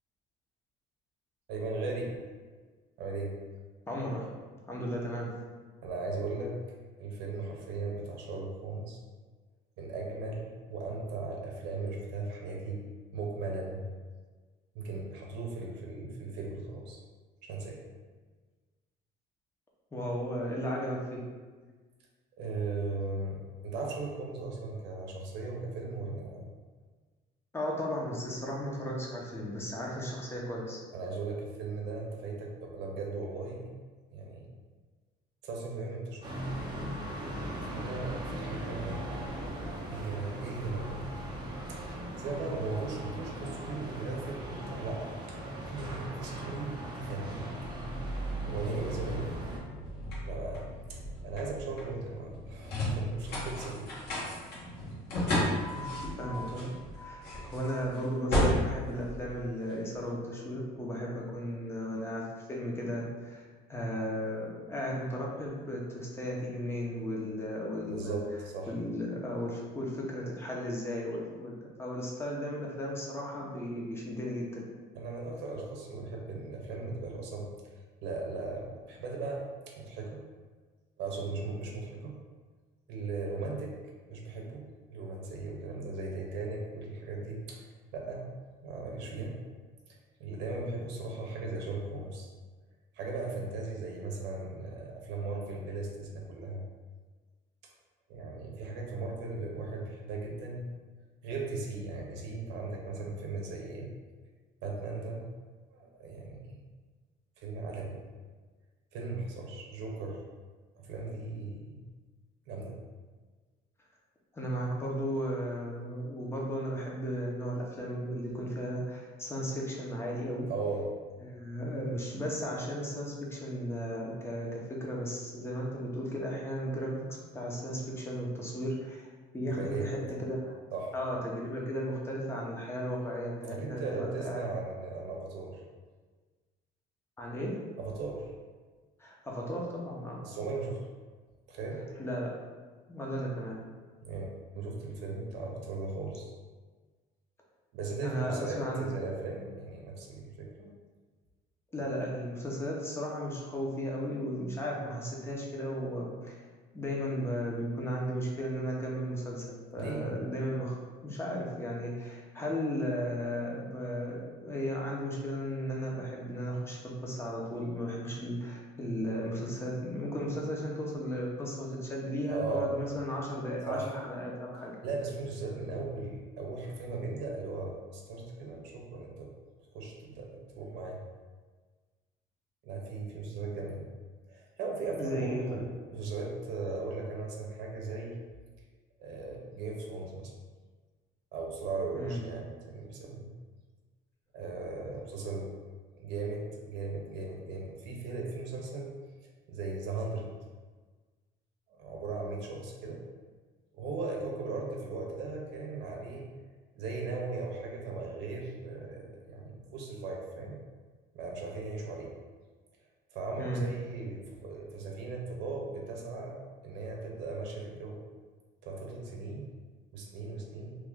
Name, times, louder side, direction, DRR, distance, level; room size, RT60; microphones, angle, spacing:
voice 1, 1.5-2.1 3.0-3.3 5.8-6.5 7.0-9.0 9.8-12.8 13.1-13.9 14.7-17.0 17.4-17.8 22.4-26.5 30.9-33.7 34.1-34.5 35.4-39.1 39.9-41.1 41.7-45.0 45.3-47.5 48.5-49.4 50.2-50.6 50.9-53.9 67.9-68.2 68.5-68.7 74.9-77.5 78.0-80.2 81.0-82.1 82.9-83.7 84.1-84.6 84.9-88.3 88.6-89.4 89.9-92.3 92.9-96.6 98.1-100.6 101.2-103.9 104.6-105.3 105.7-106.5 107.4-108.0 108.9-110.2 110.8-111.8 112.5-112.8 120.5-120.9 129.5-130.0 130.7-130.9 133.5-135.6 137.8-138.3 140.2-140.8 141.5-141.8 144.0-146.3 147.7-150.7 151.8-151.9 159.8-160.1 172.3-172.7 173.7-173.9 174.8-179.3 179.7-181.0 182.6-183.9 184.3-188.2 189.0-190.3 191.3-193.3 194.3-195.5 195.9-198.9 199.5-200.3 201.7-203.0 203.7-206.2 206.8-210.6 211.1-212.1 213.1-218.0 218.6-219.4 219.9-220.7, right 3 dB, 75° right, -1 dB, 0.7 m, -37 dB
voice 2, 3.9-4.3 4.7-5.3 19.9-21.2 27.5-30.8 55.7-55.9 56.1-63.4 63.7-68.2 68.7-71.5 71.8-74.6 114.3-120.5 121.2-127.1 127.3-129.1 129.3-130.6 130.9-134.4 137.2-137.6 139.0-140.2 142.0-142.3 142.9-143.6 148.0-148.9 151.7-156.4 156.7-159.5 159.7-160.8 161.0-174.7 185.0-185.7 191.9-192.2 213.4-213.6, equal, 15° left, -3 dB, 0.7 m, -35 dB
sound 1, 36.2-49.6, right 1 dB, 25° right, 0.6 m, -39 dB
sound 2, 47.6-60.0, equal, 65° left, 1.2 m, -34 dB
3.1 x 2.4 x 3.5 m, 1.4 s
cardioid pair, 125°, 18 cm